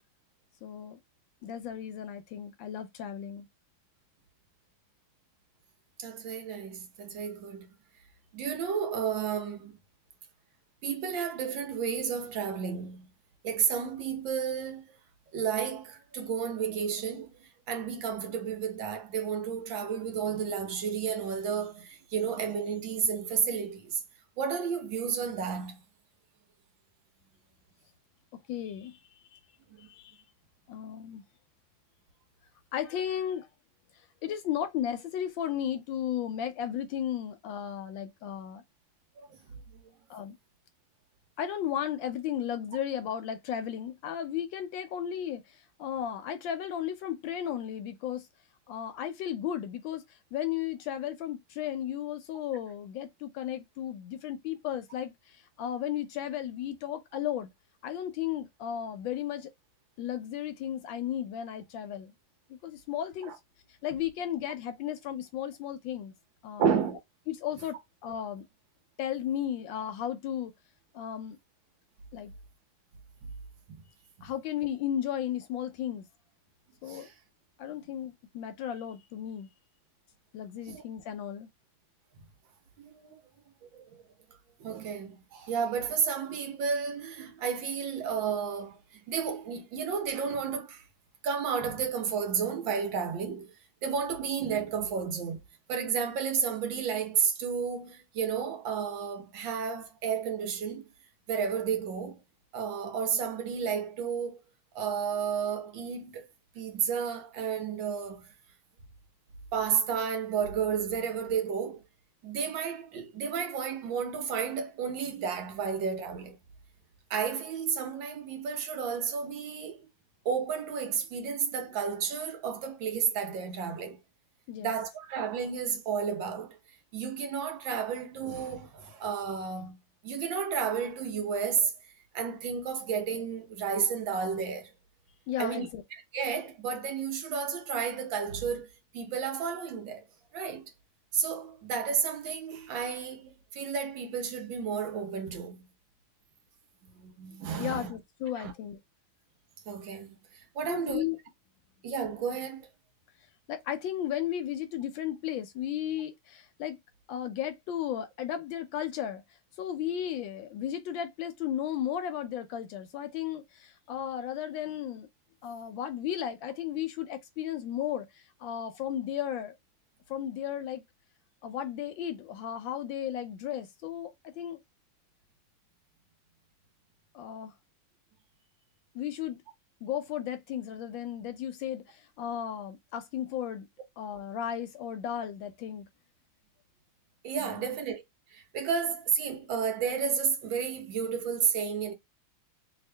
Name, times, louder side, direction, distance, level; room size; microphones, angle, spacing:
voice 1, 0.6-1.0 1.4-3.5 28.3-29.0 29.3-29.4 29.8-30.2 30.7-31.2 32.7-33.5 34.2-38.6 40.1-40.3 41.4-48.3 48.7-57.5 57.8-59.5 60.0-62.1 62.5-63.3 63.8-66.1 66.4-66.7 67.3-68.4 69.0-70.5 70.9-71.4 72.1-72.3 74.2-76.0 76.8-77.1 77.6-79.5 80.3-81.5 124.5-124.7 135.3-135.8 147.6-148.8 150.6-151.2 153.5-156.8 157.1-159.2 159.6-165.1 165.4-169.5 170.1-170.8 171.4-174.6 177.1-177.5 178.9-179.4 179.8-183.7 184.0-185.9 187.4-187.8, left 10 dB, 75° left, 1.2 m, -34 dB
voice 2, 6.0-7.7 8.3-9.8 10.8-13.1 13.4-14.9 15.3-24.0 24.4-25.8 29.8-29.9 39.2-39.3 39.7-39.8 63.3-63.4 66.6-67.0 73.7-73.8 76.9-77.1 80.7-80.8 82.8-83.2 83.7-84.0 84.6-88.8 89.1-90.8 91.2-93.5 93.8-95.4 95.7-100.8 101.3-102.2 102.5-104.4 104.7-106.3 106.5-108.2 109.5-111.8 112.2-116.3 117.1-119.8 120.2-124.0 124.6-126.6 126.9-129.8 130.0-131.7 132.1-134.7 135.4-138.7 138.9-140.0 140.3-140.7 141.1-145.6 147.0-147.9 148.4-148.5 149.7-151.0 151.8-152.7 187.2-188.0 188.3-191.9, right 7 dB, 70° right, 1.5 m, -32 dB
3.6 x 2.6 x 3.3 m
omnidirectional pair, 2.3 m